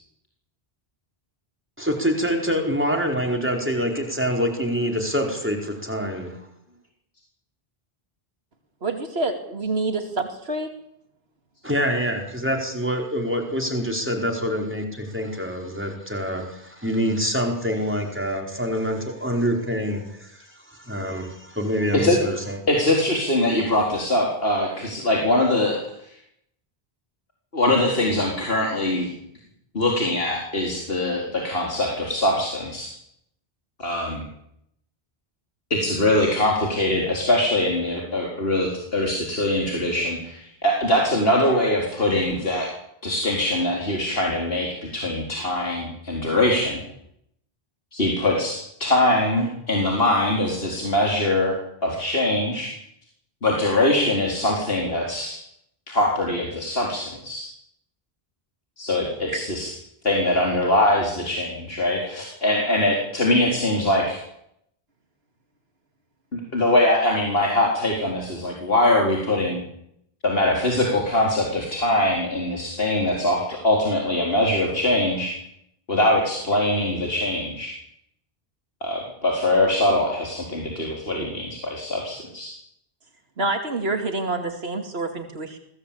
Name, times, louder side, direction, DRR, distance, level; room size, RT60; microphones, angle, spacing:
voice 1, 1.8-6.4 11.6-20.5 20.7-22.6, equal, 10° right, 2 dB, 4.7 m, -26 dB
voice 2, 8.8-10.7 83.4-85.6, right 2 dB, 80° right, 5 dB, 2.8 m, -27 dB
voice 3, 22.7-25.8 27.5-29.1 29.7-32.9 33.8-34.3 35.7-42.7 43.0-46.8 47.9-52.7 53.4-55.4 55.9-57.5 58.8-59.7 60.0-64.2 66.3-69.6 70.2-75.3 75.9-77.7 78.8-82.5, left 1 dB, 70° left, -1 dB, 4.5 m, -22 dB
26.0 x 17.5 x 8.7 m, 0.76 s
omnidirectional pair, 1.0 m